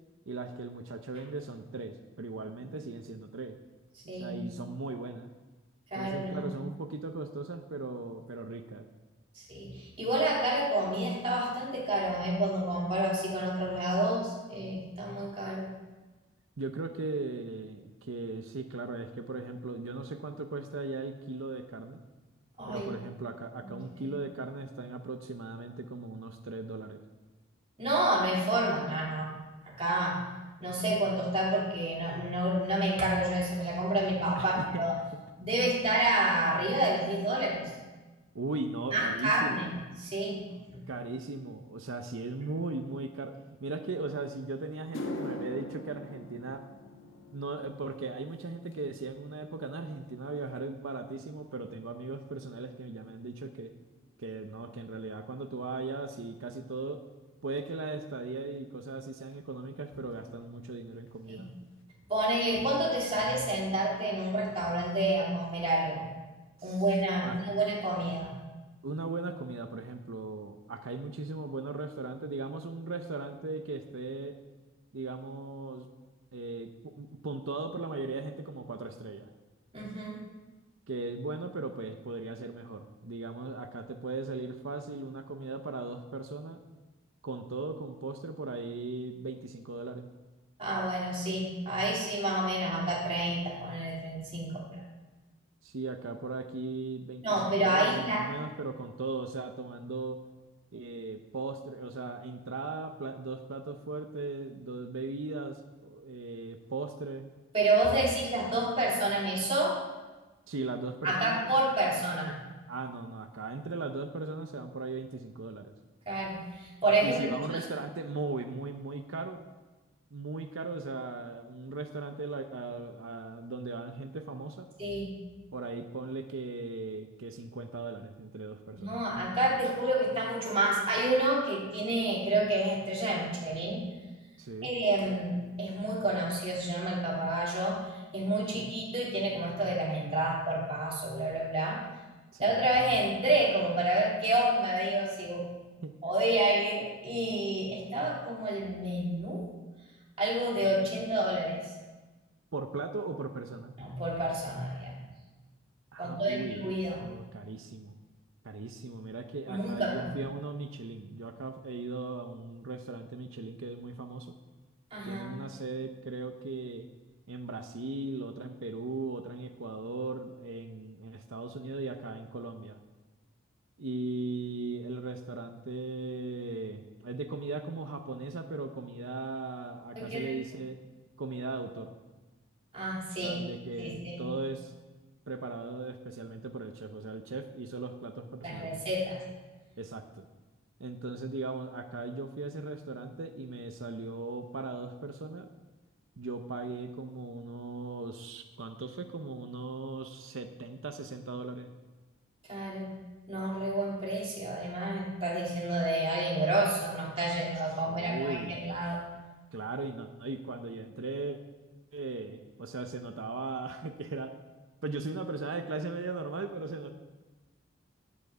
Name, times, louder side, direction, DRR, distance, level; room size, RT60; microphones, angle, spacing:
voice 1, 0.3-3.6 4.0-5.3 5.9-8.9 16.6-22.0 22.7-27.0 34.3-34.8 38.3-39.7 40.9-46.6 47.3-53.7 54.2-57.0 57.4-61.5 66.6-66.8 67.2-67.4 68.8-74.4 74.9-75.9 76.3-79.3 80.9-86.6 87.2-90.1 95.6-100.2 100.7-107.3 110.5-111.5 112.2-112.3 112.7-115.7 117.0-119.4 120.1-124.7 125.5-129.0 134.4-134.7 138.5-138.7 142.3-142.7 145.8-145.9 152.5-153.7 155.9-158.0 158.4-164.3 165.0-166.9 167.3-172.8 173.8-180.8 181.2-181.9 183.2-184.8 185.3-188.8 189.8-190.2 190.8-195.5 196.2-201.7 207.8-208.6 209.5-211.4 211.9-214.3 214.8-216.9, right 3 dB, 90° right, 7 dB, 0.7 m, -38 dB
voice 2, 5.9-6.5 9.3-15.7 22.6-22.9 23.6-24.1 27.8-29.3 29.8-30.2 30.6-34.9 35.4-37.7 38.9-40.4 40.7-40.8 61.3-61.4 62.1-66.0 66.6-68.3 79.7-80.2 90.6-94.8 97.2-98.2 107.5-109.8 111.0-112.4 116.1-117.6 124.8-125.1 128.8-133.8 134.6-141.8 142.4-145.5 146.0-149.5 150.2-151.6 153.8-154.9 156.0-157.0 159.5-160.1 164.9-165.3 179.9-180.3 182.7-183.4 183.8-184.2 188.4-189.2 202.5-202.9 203.3-209.0, right 1 dB, 30° right, -4 dB, 3.2 m, -29 dB
sound 1, 44.2-44.3 44.7-53.3 53.5-54.0 54.7-54.8 57.6-57.7 59.3-59.4 59.6-59.8 60.1-60.6 61.1-61.2 61.7-61.8, left 1 dB, 85° left, 1.5 m, -45 dB
9.4 x 8.5 x 8.0 m, 1.2 s
head